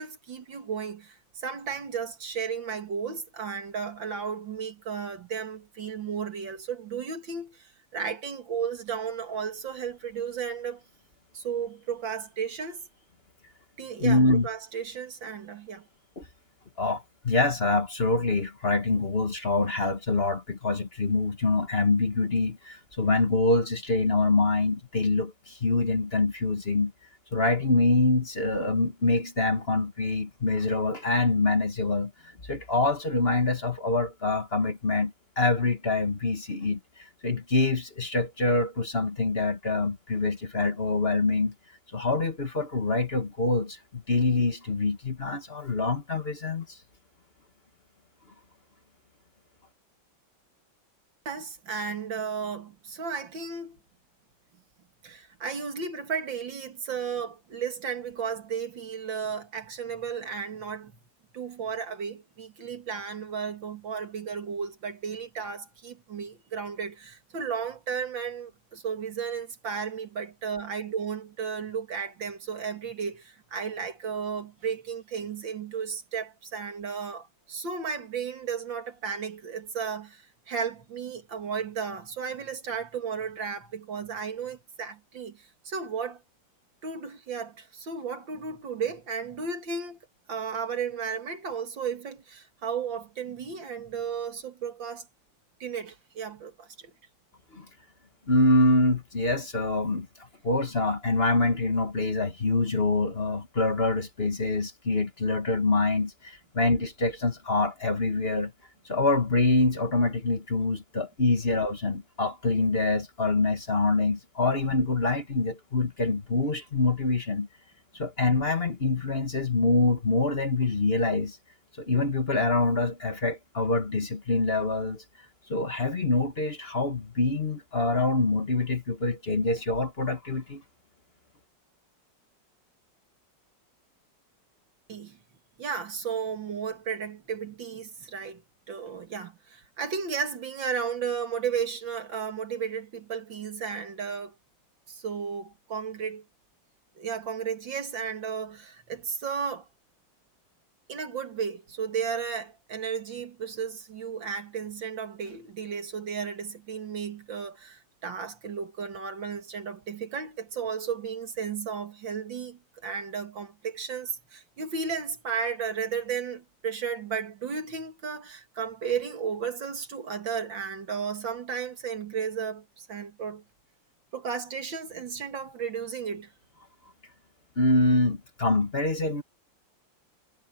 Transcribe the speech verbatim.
keep you going. Sometimes just sharing my goals and uh, allowed make uh, them feel more real. So do you think writing goals down also help reduce and uh, so procrastinations? T- yeah, Mm, procrastinations and uh, yeah. oh, yes, absolutely. Writing goals down helps a lot because it removes, you know, ambiguity. So when goals stay in our mind, they look huge and confusing. So writing means uh, makes them concrete, measurable, and manageable. So it also reminds us of our uh, commitment every time we see it. So it gives structure to something that uh, previously felt overwhelming. So how do you prefer to write your goals? Daily list, weekly plans, or long-term visions? Yes, and uh, so I think I usually prefer daily. It's a list, and because they feel uh, actionable and not too far away. Weekly plan work for bigger goals, but daily tasks keep me grounded. So long term and so vision inspire me, but uh, I don't uh, look at them. So every day I like uh, breaking things into steps, and uh, so my brain does not panic. It's a help me avoid the so I will start tomorrow trap because I know exactly so what to do, yeah so what to do today. And do you think uh, our environment also affect how often we and uh, so procrastinate yeah procrastinate Mm, yes, um, of course, uh, environment, you know, plays a huge role. Uh, cluttered spaces create cluttered minds when distractions are everywhere. So our brains automatically choose the easier option, a clean desk, organized surroundings, or even good lighting that could can boost motivation. So environment influences mood more than we realize. So even people around us affect our discipline levels. So, have you noticed how being around motivated people changes your productivity? yeah so more productivities right uh, yeah I think yes being around uh, motivational uh, motivated people feels and uh, so concrete yeah congrats yes and uh, it's uh, in a good way so their uh, energy pushes you act instead of de- delay so their discipline make uh, task look uh, normal instead of difficult. It's also being sense of healthy and uh, complexions you feel inspired uh, rather than pressured. But do you think uh, comparing ourselves to other and uh, sometimes increase uh, and pro- procrastinations instead of reducing it? Mm, comparison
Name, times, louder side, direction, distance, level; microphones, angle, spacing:
voice 1, 0.0-10.8 11.3-12.9 13.8-15.8 51.3-53.8 55.0-60.9 61.3-86.2 86.8-90.0 90.3-95.1 95.6-96.9 134.9-135.2 135.6-138.4 138.7-144.3 144.9-146.2 147.0-149.7 150.9-173.4 174.1-176.3, right 6 dB, 75° right, 3.0 m, -34 dB
voice 2, 14.0-14.5 16.2-16.3 16.8-26.9 27.3-32.1 32.5-36.8 37.2-41.5 41.9-46.8 97.5-97.7 98.3-108.5 108.9-117.5 117.9-121.4 121.8-125.0 125.5-130.6 177.6-179.2, left 3 dB, 30° left, 1.9 m, -25 dB
omnidirectional pair, 2.1 m